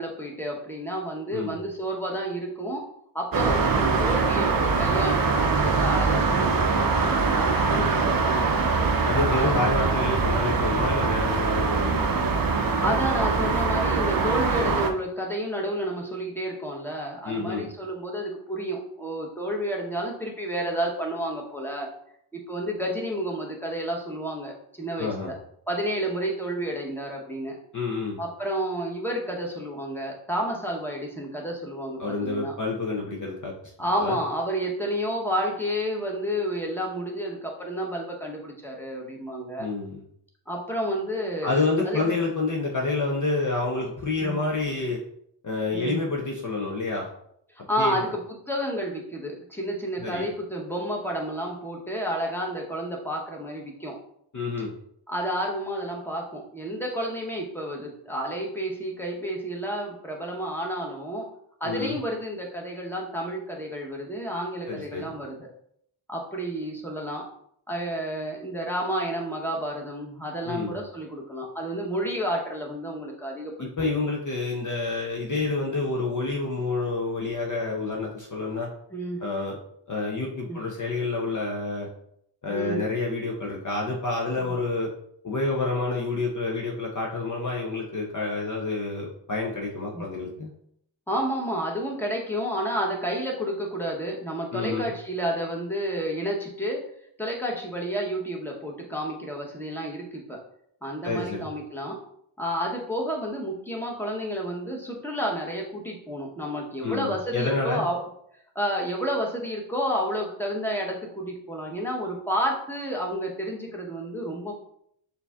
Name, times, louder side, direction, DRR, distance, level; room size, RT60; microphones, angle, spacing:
voice 1, 0.0-2.8 3.1-8.4 9.3-9.7 12.8-21.9 22.3-25.3 25.7-27.6 28.2-32.6 33.8-39.7 40.5-42.1 44.2-44.4 45.7-46.0 47.7-48.2 48.5-54.0 55.1-61.3 61.6-65.5 66.1-67.2 67.7-73.7 78.9-79.2 80.5-80.6 82.5-82.8 84.4-84.5 89.9-90.1 91.1-96.8 97.2-100.4 100.8-102.0 102.4-108.0 108.5-114.5, equal, 5° left, -1 dB, 0.8 m, -30 dB
sound 1, 3.3-14.9, right 4 dB, 50° right, 0.5 m, -23 dB
voice 2, 7.7-8.0 9.1-12.3 17.2-17.7 25.0-25.3 27.7-28.2 32.0-33.5 34.0-34.2 39.6-40.0 41.4-45.0 45.4-47.1 47.8-48.0 50.0-50.3 54.3-54.7 61.6-62.0 64.7-65.1 70.4-70.7 73.6-78.7 79.2-79.6 79.9-81.9 82.4-84.9 85.2-90.5 94.5-94.9 101.0-101.5 106.8-107.9, left 3 dB, 40° left, -1 dB, 0.7 m, -28 dB
6.6 x 2.7 x 2.3 m, 0.70 s
wide cardioid pair, 105°, 47 cm